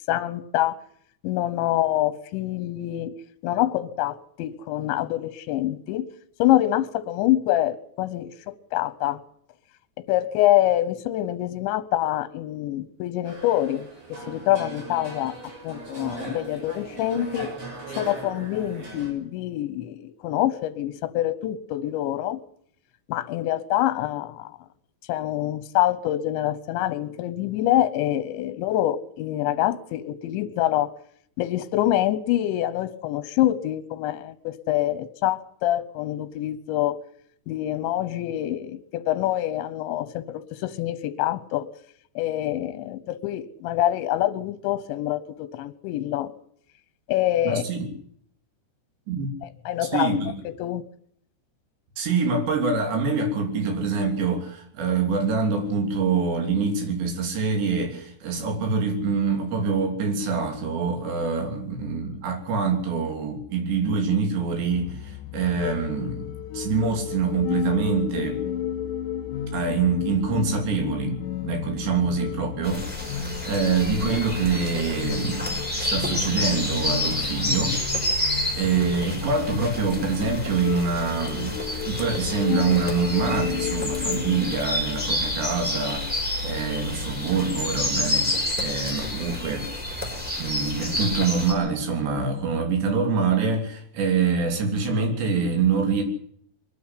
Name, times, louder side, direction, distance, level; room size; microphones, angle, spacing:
voice 1, 0.1-0.8 1.2-3.2 3.4-6.1 6.4-8.3 8.7-9.2 10.1-15.4 15.6-17.5 18.0-22.4 23.1-24.5 25.1-30.9 31.4-37.0 37.5-41.7 42.2-46.3 47.1-47.6 49.4-50.1 50.4-50.8, left 13 dB, 85° left, 3.3 m, -25 dB
sound 1, 13.2-19.1, right 2 dB, 45° right, 7.5 m, -38 dB
voice 2, 47.5-47.9 49.1-49.3 49.8-50.3 52.0-66.3 66.5-68.4 69.5-71.2 71.4-77.8 78.2-89.7 90.4-96.0, right 5 dB, 75° right, 5.4 m, -25 dB
sound 2, 64.7-84.4, left 8 dB, 65° left, 2.3 m, -33 dB
sound 3, 72.6-91.5, left 1 dB, ahead, 4.7 m, -29 dB
22.5 x 12.5 x 9.9 m
omnidirectional pair, 5.1 m